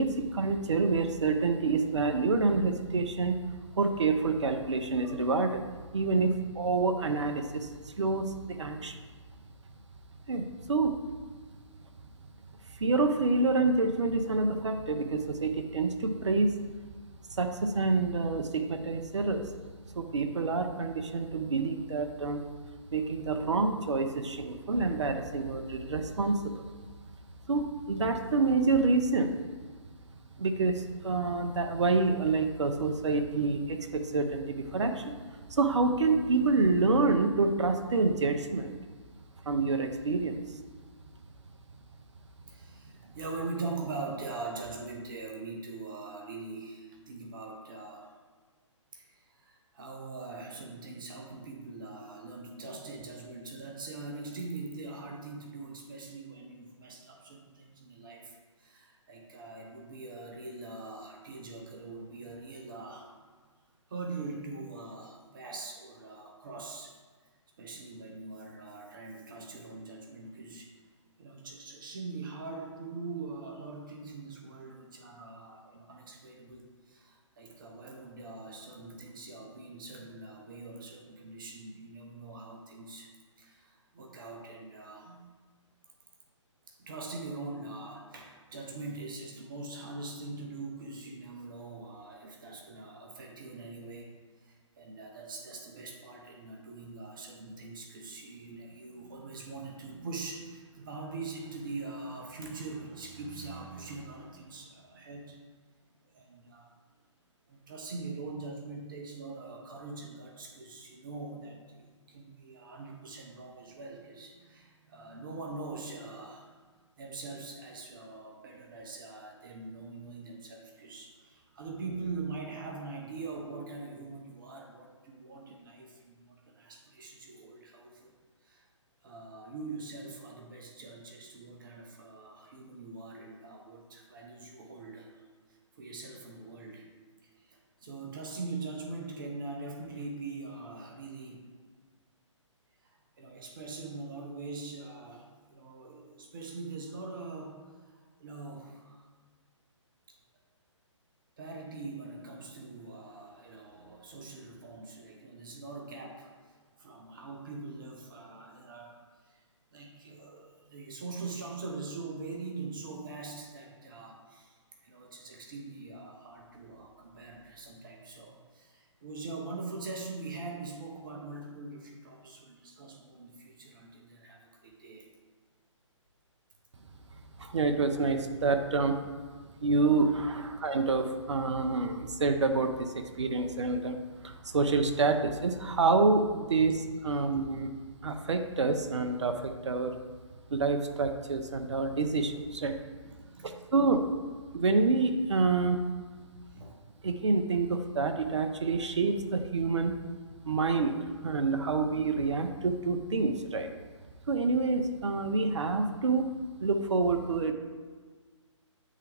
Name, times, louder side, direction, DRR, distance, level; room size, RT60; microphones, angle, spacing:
voice 1, 0.0-3.3 3.8-5.6 5.9-9.0 10.3-11.0 12.8-16.5 17.3-19.5 20.0-22.4 22.9-26.6 27.5-29.3 30.4-35.1 35.5-38.7 39.5-40.4 177.4-179.0 179.6-184.0 184.2-187.7 188.0-189.9 190.5-192.8 193.4-194.0 194.5-195.8 197.0-199.9 200.4-203.7 204.3-206.3 206.6-207.5, right 3 dB, 65° right, 6 dB, 0.7 m, -27 dB
voice 2, 42.5-48.1 48.9-63.2 63.9-66.9 67.6-70.7 71.2-83.1 83.4-85.2 86.7-94.1 94.4-105.4 106.0-106.8 107.5-116.6 117.0-128.1 128.4-128.6 129.0-135.2 135.8-136.9 137.4-141.5 142.8-147.6 148.2-149.0 151.4-156.4 156.8-159.0 159.3-159.4 159.7-164.5 164.8-175.1 179.2-179.4 180.4-180.5 186.5-186.7 187.0-187.2 193.0-193.7 196.5-196.7 198.7-198.8, right 3 dB, 40° right, 1 dB, 0.9 m, -42 dB
8.7 x 3.7 x 3.4 m, 1.5 s
figure-of-eight pair, 135°, 16 cm